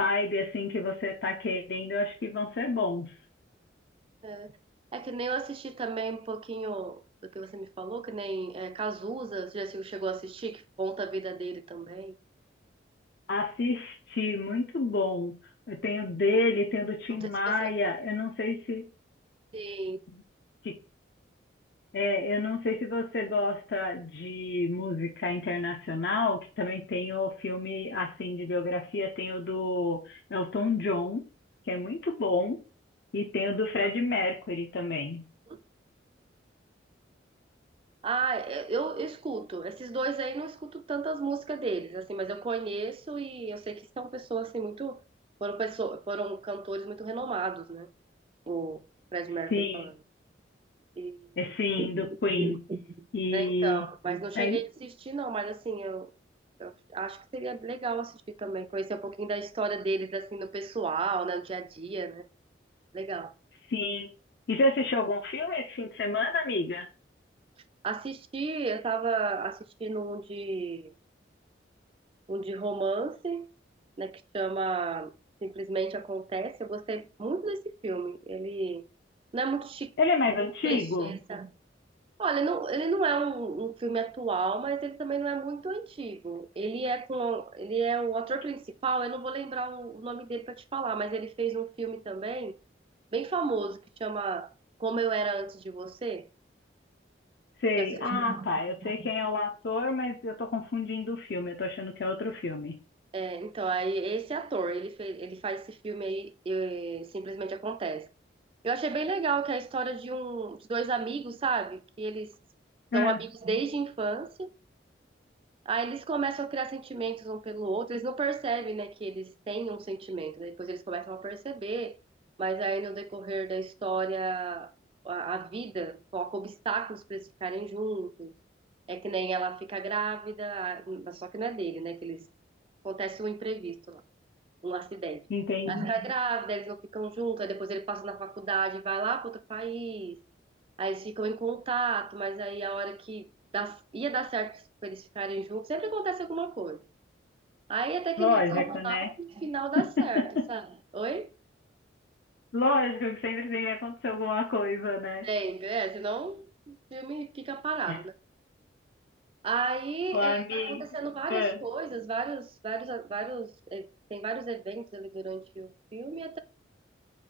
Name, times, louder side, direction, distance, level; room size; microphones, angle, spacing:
voice 1, 0.0-3.1 13.3-15.3 15.7-18.8 20.6-20.7 21.9-31.2 31.7-32.6 33.1-35.2 49.5-49.9 51.4-52.6 53.1-53.9 54.4-54.6 63.7-64.1 64.5-66.9 80.0-81.1 97.6-102.7 112.9-113.2 135.3-135.9 148.2-149.1 149.8-150.2 152.5-155.3 157.9-158.0 160.1-160.8 161.3-161.6, left 3 dB, 60° left, 0.5 m, -29 dB
voice 2, 4.9-12.1 17.1-17.7 19.5-20.0 35.5-35.6 38.0-45.0 45.4-47.9 48.5-48.8 49.1-49.9 51.0-51.4 51.8-52.1 52.3-53.1 53.3-56.1 56.6-62.3 62.9-63.3 67.8-70.9 72.3-73.5 74.0-75.1 75.4-78.8 79.3-79.9 80.3-81.5 82.2-92.6 93.1-94.5 94.8-96.3 97.8-98.5 98.8-99.1 103.1-108.1 108.6-112.3 112.9-114.5 115.7-122.0 122.4-124.7 125.0-128.3 128.9-132.3 132.8-134.0 134.6-135.2 135.7-140.2 140.8-146.8 147.7-151.3 155.2-158.1 159.4-166.4, right 4 dB, 30° right, 0.3 m, -33 dB
4.7 x 2.2 x 4.1 m
head